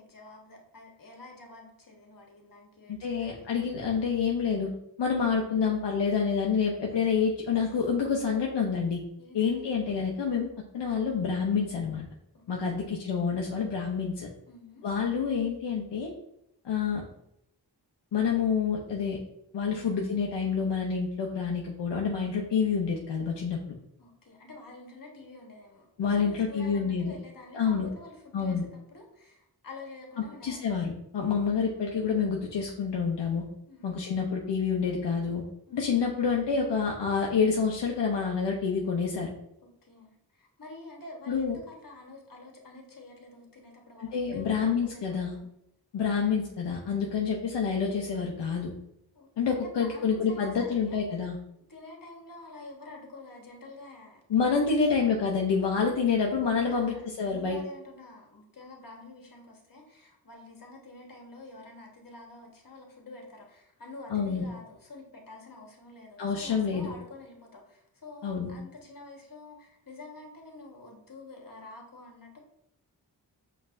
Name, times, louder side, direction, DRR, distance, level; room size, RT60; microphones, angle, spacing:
voice 1, 0.0-3.5 9.2-9.7 12.3-12.9 14.5-14.8 19.7-20.2 24.0-25.9 26.2-30.7 33.7-34.0 35.7-35.9 39.8-45.4 49.1-51.1 51.7-54.2 54.6-55.1 56.6-72.5, left 2 dB, 50° left, 1 dB, 1.3 m, -48 dB
voice 2, 2.9-4.7 5.0-9.0 9.3-10.5 10.7-12.0 12.5-14.3 14.8-16.1 16.6-17.0 18.1-19.2 19.5-23.6 26.0-27.1 27.5-27.9 28.3-28.6 30.4-33.4 33.8-35.4 35.7-39.3 41.3-41.6 44.1-45.4 45.9-48.7 49.4-51.4 54.3-57.6 64.1-64.5 66.2-66.9 68.2-68.6, left 6 dB, 75° left, -1 dB, 0.7 m, -28 dB
5.3 x 3.2 x 2.5 m, 0.79 s
cardioid pair, 45°, 42 cm